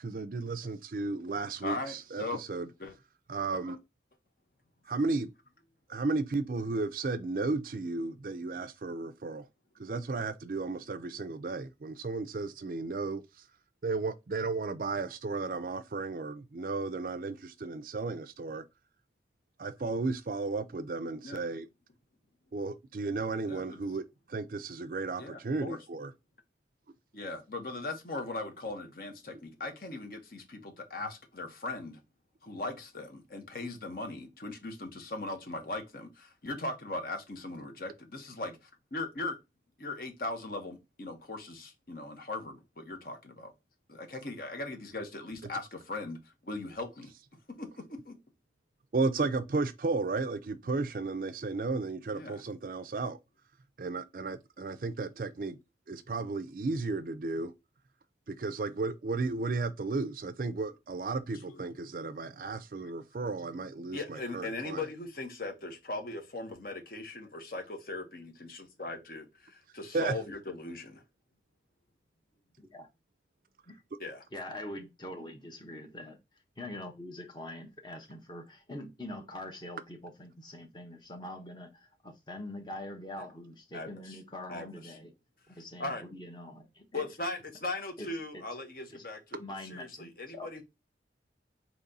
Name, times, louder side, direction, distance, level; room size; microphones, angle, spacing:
voice 1, 0.0-2.7 3.3-3.8 4.9-5.3 5.9-9.4 9.8-13.2 13.8-18.6 19.6-21.7 22.5-24.0 24.3-26.1 48.9-53.2 53.8-55.6 55.9-57.5 58.3-64.9 69.9-70.2, right 3 dB, 50° right, 0.4 m, -34 dB
voice 2, 1.6-2.4 2.8-2.9 21.2-21.4 23.5-23.8 25.2-25.8 27.1-32.0 32.4-38.6 38.9-39.4 39.8-43.5 43.9-46.2 46.4-47.1 47.6-48.2 52.1-52.4 61.4-61.7 63.9-71.0 74.0-74.2 83.7-84.2 84.5-84.9 85.8-86.1 86.9-90.6, left 2 dB, 55° left, 1.1 m, -39 dB
voice 3, 72.6-72.9 73.7-73.8 74.3-76.2 76.6-85.1 85.5-87.1 88.0-88.4 88.9-89.0 89.4-90.5, left 1 dB, 25° left, 0.9 m, -44 dB
4.1 x 3.0 x 3.9 m
head